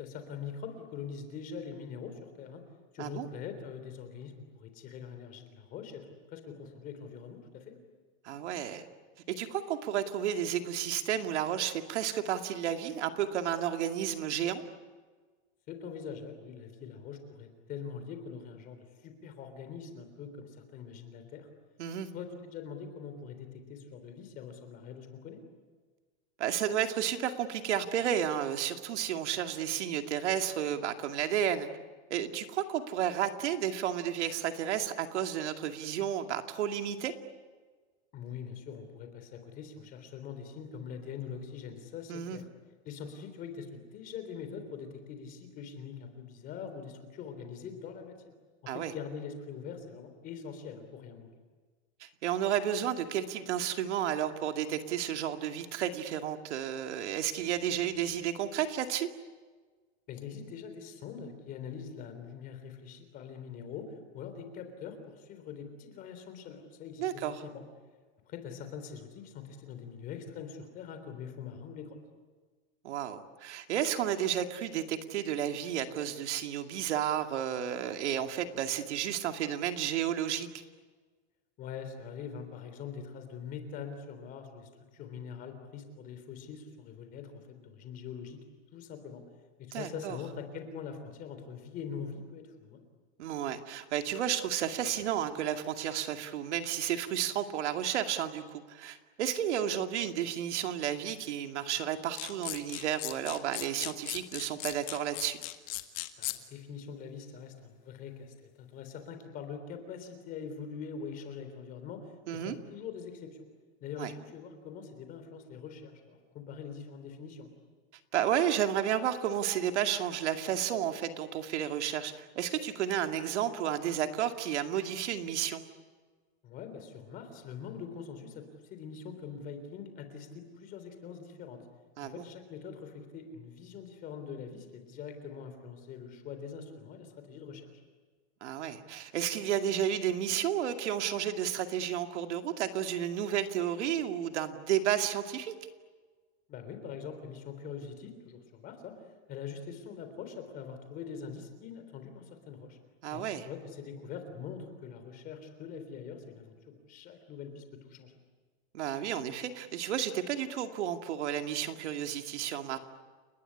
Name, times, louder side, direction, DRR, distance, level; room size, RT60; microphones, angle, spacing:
voice 1, 0.0-2.6 2.9-7.8 15.7-21.5 22.1-25.4 38.1-42.5 42.9-48.3 48.6-51.3 60.1-67.6 68.3-72.0 81.6-88.4 88.7-89.2 89.6-92.8 106.2-113.4 113.8-117.5 126.4-131.6 132.0-137.8 146.5-152.8 153.1-158.1, left 6 dB, 25° left, 7 dB, 3.5 m, -43 dB
voice 2, 8.2-8.8 9.3-14.6 21.8-22.1 26.4-31.7 32.1-37.1 42.1-42.4 48.7-48.9 52.0-59.1 67.0-67.3 72.8-80.5 89.7-90.2 93.2-105.4 112.3-112.6 114.0-114.1 118.1-125.6 132.0-132.2 138.4-145.5 153.0-153.5 158.7-162.8, right 10 dB, 80° right, 6 dB, 2.4 m, -32 dB
sound 1, 102.2-106.4, left 19 dB, 45° left, 1.8 m, -37 dB
30.0 x 20.0 x 9.9 m, 1.4 s
supercardioid pair, 180°, 34 cm